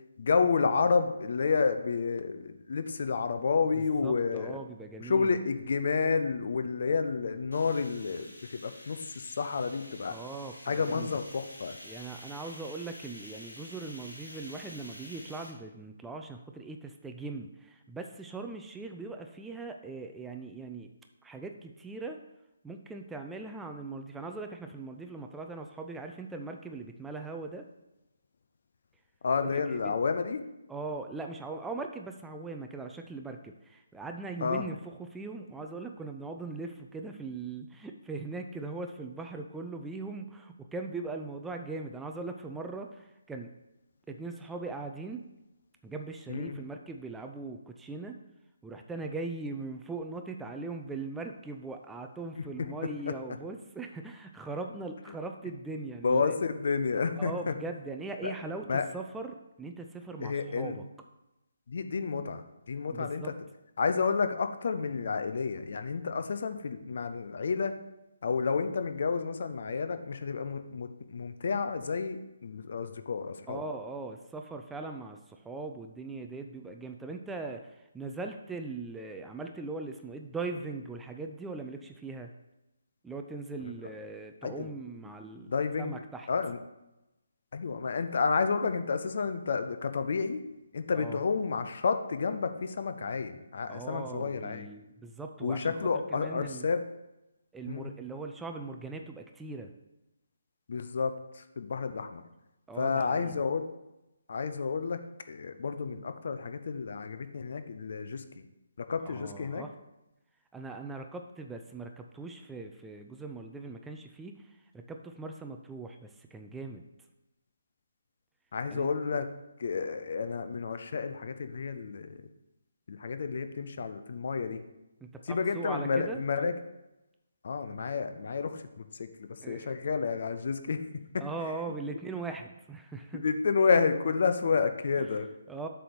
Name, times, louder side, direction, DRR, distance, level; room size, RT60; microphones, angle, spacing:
voice 1, 0.2-4.6 5.0-10.2 10.7-11.8 29.2-30.4 34.4-34.6 46.3-46.6 52.4-53.2 56.0-57.5 58.2-58.3 58.7-58.9 60.2-60.7 61.7-62.4 62.7-63.3 63.8-67.7 68.2-73.6 84.4-84.7 85.5-86.0 86.3-86.6 87.5-90.4 90.7-94.7 95.4-96.8 97.7-97.9 100.7-102.2 102.8-103.6 104.3-105.0 105.3-108.2 108.9-109.6 118.5-119.3 119.6-122.2 122.9-124.6 125.3-126.5 127.4-130.8 131.1-131.2 133.2-135.3, left 5 dB, 50° left, 9 dB, 0.6 m, -30 dB
voice 2, 3.8-5.4 10.1-11.2 11.8-20.9 21.2-22.2 22.6-27.7 29.4-30.0 30.7-43.5 44.1-45.2 45.8-48.2 48.6-56.4 57.2-60.9 62.9-63.3 73.5-82.3 83.0-86.3 90.9-91.2 93.7-95.7 96.1-96.7 97.5-99.7 102.7-103.4 109.0-109.7 110.5-116.8 118.7-118.9 125.0-126.2 129.4-129.8 131.2-133.2 135.5-135.7, right 3 dB, 5° right, 4 dB, 0.4 m, -40 dB
sound 1, 7.5-15.5, left 1 dB, 80° left, 1.4 m, -49 dB
7.6 x 3.4 x 6.1 m, 0.94 s
figure-of-eight pair, 140°, 0 cm